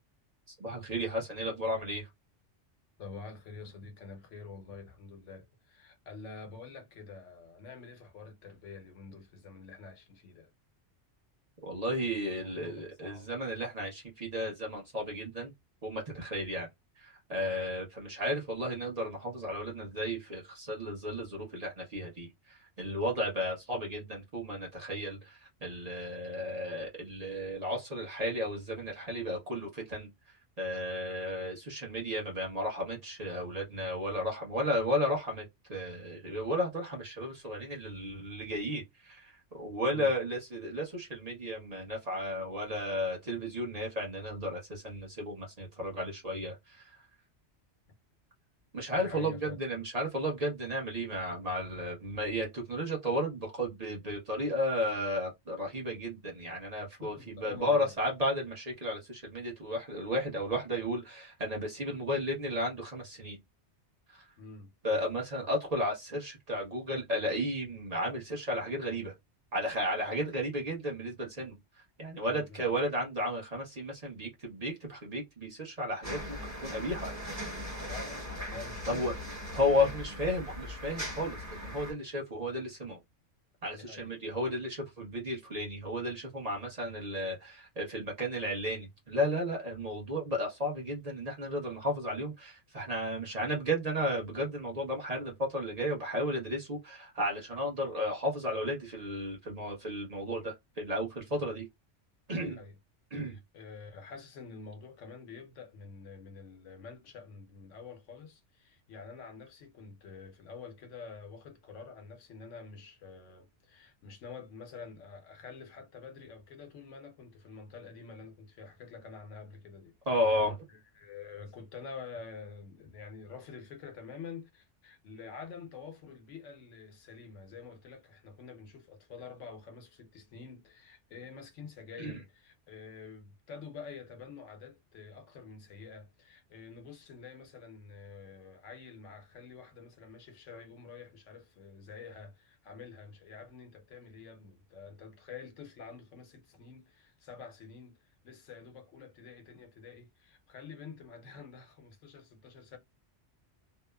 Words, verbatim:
صباح الخير يا حسن، ايه الاخبار؟ عامل ايه؟ صباح الخير يا صديقي، أنا بخير والله الحمد لله. ألا بقول لك كده، هنعمل إيه في حوار التربية اليومين دول في الزمن اللي إحنا عايشين فيه ده؟ والله ال- ال- الزمن اللي احنا عايشين فيه ده زمن صعب جدا فوق ما تتخيل يعني. آه فمش عارف والله نقدر نحافظ على اولادنا ازاي في ظل ظل الظروف اللي احنا فيها دي. الوضع بقى صعب جدا فوق ما نتخيل. ال- ال- العصر الحالي او الزمن الحالي بقى كله فتن. آه السوشيال ميديا ما بقى ما رحمتش اولادنا ولا رحم ولا ولا رحمت، آه، ولا هترحم الشباب الصغيرين اللي اللي جايين. مم. ولا لا س- لا سوشيال ميديا م- نافعة ولا تلفزيون نافع ان نقدر اساسا نسيبهم مثلا يتفرج عليه شوية. مش دي عارف والله حقيقة بجد، فعلا. أنا مش عارف والله بجد نعمل ايه مع مع ال... ما... يعني التكنولوجيا اتطورت بق... ب... بطريقة رهيبة جدا. يعني انا في, في ب- بقرا آه. ساعات بعد المشاكل على السوشيال ميديا، الواحد الواحد او الواحدة يقول انا بسيب الموبايل لابني اللي عنده خمس سنين. مم. بقى مثلا ادخل على السيرش بتاع جوجل الاقيه عامل سيرش على حاجات غريبه، على خ... على حاجات غريبه جدا بالنسبه لسنه. يعني ولد مم. كولد عنده عام خمس سنين مثلا بيكتب بيكتب بيكتب بيسيرش على حاجات ممكن تكون قبيحه. هو طب مشكلة. هو هو مش فاهم مش فاهم خالص، لكن هو ده اللي شافه، هو ده اللي سمعه على دي السوشيال حقيقة. ميديا، هو ده اللي شافه في الفيديو الفلاني، هو ده اللي شافه مع مثلا ال- في المكان العلاني. لا لا لا، الموضوع بقى صعب جدا ان احنا نقدر نحافظ عليهم. فاحنا مش، انا بجد انا بجد الموضوع ده محيرني الفتره اللي جايه وبحاول ادرسه علشان اقدر احافظ على اولادي في ال- في المو- في الموضوع ده في او في الفتره دي. دي حقيقة. آه، حاسس ان الموضوع كمان بيبدأ من من المنشأ، من من الاول خالص. يعني انا عن نفسي كنت في الاول كده واخد قرار عن نفسي ان انا مش آه، مش ناوي مثلا اخلف حتى بدري او كده، طول ما انا كنت في المنطقه القديمه اللي انا كنت فيها، حكيت لك انا عنها قبل كده دي. اه. آه، كنت انا آه، يعني رافض الفكره تماما، لعدم توافر البيئة السليمة. زي ما قلت لك، احنا كنا بنشوف أطفال أربع وخمس وست سنين آه، ماسكين سجاير. آه، ابتدوا بقى يتبنوا عادات آه، أكتر من سيئة. آه، نبص نلاقي مثلا آه، عيل مع خلي واحدة مثلا ماشي في الشارع، يقوم رايح مش عارف آه، زايقها، عاملها. مش يا ابني انت بتعمل ايه؟ يا ابني انت انت متخيل طفل عنده خمس ست سنين، سبع سنين، لسه يا دوبك اولى ابتدائي تانية ابتدائي، خلي بنت معديه عندها خمستاشر ستاشر سنة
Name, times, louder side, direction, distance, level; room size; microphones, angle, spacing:
voice 1, 0.5-2.1 11.6-15.5 15.8-16.7 17.0-30.1 30.6-47.0 48.7-63.4 64.1-64.2 64.8-69.1 69.5-71.6 72.0-77.1 77.4-77.6 78.9-79.1 79.5-83.0 83.6-101.7 102.3-102.6 103.1-103.4 120.1-120.6 132.0-132.2, equal, 35° right, 0.8 m, -34 dB
voice 2, 3.0-10.5 12.4-13.3 39.9-40.1 49.0-49.6 57.0-57.9 64.4-64.7 70.0-70.2 72.3-72.6 77.9-79.1 83.7-84.1 101.3-101.4 102.3-102.8 103.5-119.9 120.2-148.0 148.2-152.8, left 5 dB, 90° left, 1.1 m, -48 dB
sound 1, 76.0-81.9, left 1 dB, 15° right, 0.9 m, -40 dB
2.7 x 2.1 x 2.2 m
omnidirectional pair, 1.2 m